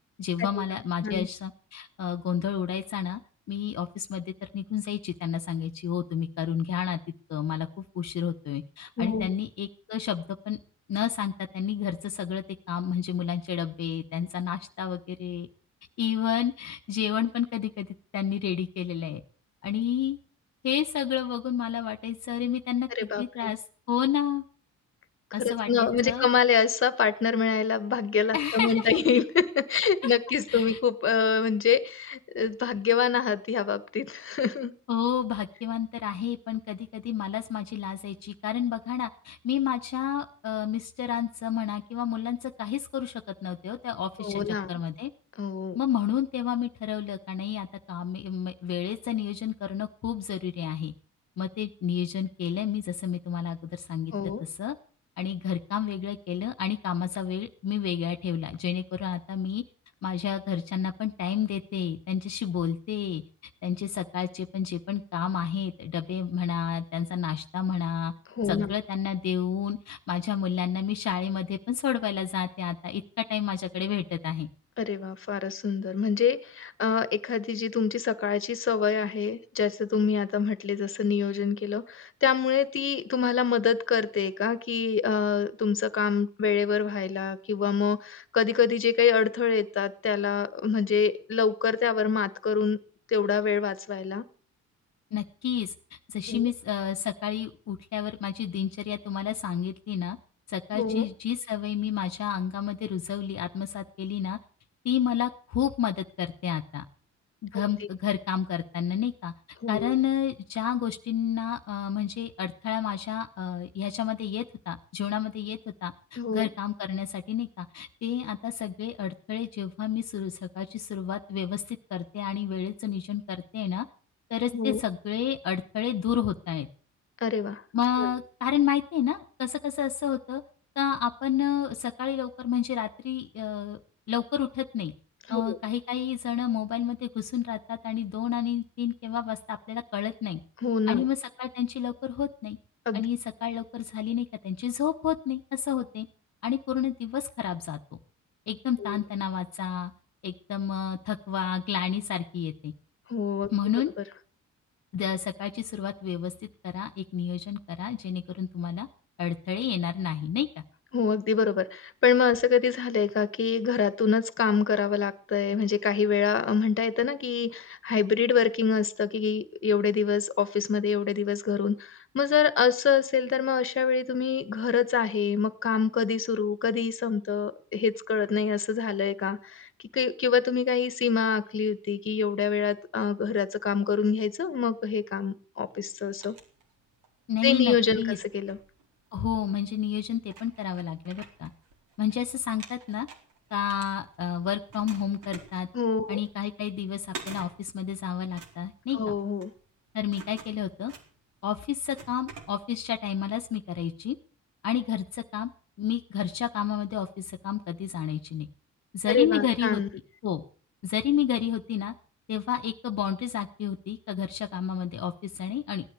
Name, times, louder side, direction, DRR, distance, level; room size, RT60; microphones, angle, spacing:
voice 1, 0.2-3.2 3.5-7.0 7.3-10.6 10.9-15.5 16.0-17.9 18.1-19.2 19.6-20.2 20.6-22.9 23.2-23.6 23.9-24.4 25.3-26.3 28.3-29.0 30.0-30.1 30.5-30.8 34.9-45.1 45.7-50.9 51.4-54.8 55.2-59.6 60.0-63.2 63.6-68.1 68.5-74.5 95.1-100.2 100.5-104.4 104.8-106.8 107.4-109.3 109.7-123.9 124.3-126.7 127.7-130.4 130.8-133.8 134.1-134.9 135.3-140.4 140.9-142.6 142.9-146.1 146.4-147.8 148.5-149.9 150.2-152.7 153.5-153.9 154.9-156.3 156.6-158.9 159.2-160.5 187.3-188.2 189.1-191.5 192.0-193.1 193.5-195.7 196.1-199.1 199.9-200.9 201.4-204.2 204.6-205.5 205.8-208.5 208.9-209.8 210.2-210.4 210.8-211.9 212.3-215.9, left 9 dB, 60° left, 4 dB, 1.1 m, -30 dB
voice 2, 9.0-9.3 22.9-23.5 25.4-34.7 44.2-44.7 45.4-45.8 54.1-54.4 68.4-68.7 74.8-92.8 93.1-94.2 96.3-96.5 100.7-101.1 109.6-110.0 116.2-116.5 124.5-124.8 127.2-127.6 128.0-128.1 135.3-135.6 140.6-141.0 142.8-143.0 148.8-149.0 153.1-153.5 160.9-186.3 187.4-188.0 188.3-188.6 195.7-196.2 198.9-199.5 209.1-209.9, left 7 dB, 45° left, 15 dB, 1.4 m, -26 dB
sound 1, 185.8-187.1 187.6-189.3 189.9-190.0 190.3-192.2 192.4-194.4 194.7-203.0, right 4 dB, 85° right, 4.4 m, -47 dB
17.0 x 9.4 x 8.2 m, 0.43 s
cardioid pair, 90°, 30 cm